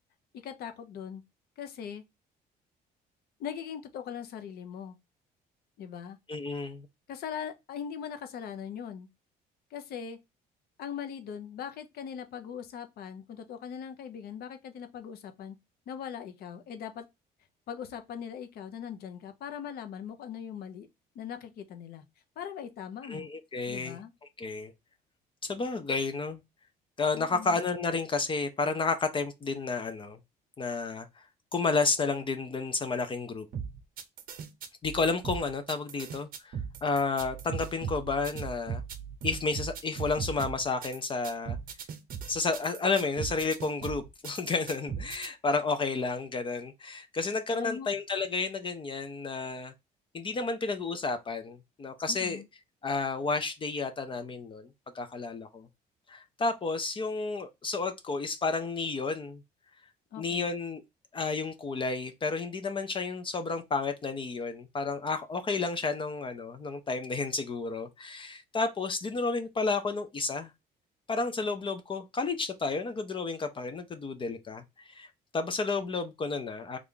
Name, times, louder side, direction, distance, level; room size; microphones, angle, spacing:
voice 1, 0.4-1.2 1.6-2.0 3.4-5.0 5.8-6.2 7.1-9.1 9.7-10.2 10.8-15.6 15.9-17.1 17.7-20.9 21.1-22.0 22.4-23.3 23.7-24.1 27.1-27.6 47.5-47.9 52.1-52.5 60.1-60.5, left 8 dB, 65° left, 0.7 m, -40 dB
voice 2, 6.3-6.9 23.1-24.0 24.4-24.7 25.4-26.4 27.0-30.2 30.6-31.2 31.5-33.5 34.8-36.5 36.8-38.8 39.2-41.6 42.3-49.7 50.1-52.4 52.8-54.7 54.9-55.7 56.1-59.4 60.2-60.8 61.1-70.5 71.1-75.1 75.3-76.8, left 4 dB, 30° left, 0.5 m, -31 dB
sound 1, 33.5-45.3, right 7 dB, 60° right, 0.8 m, -38 dB
3.3 x 2.4 x 3.7 m
cardioid pair, 110°, 17 cm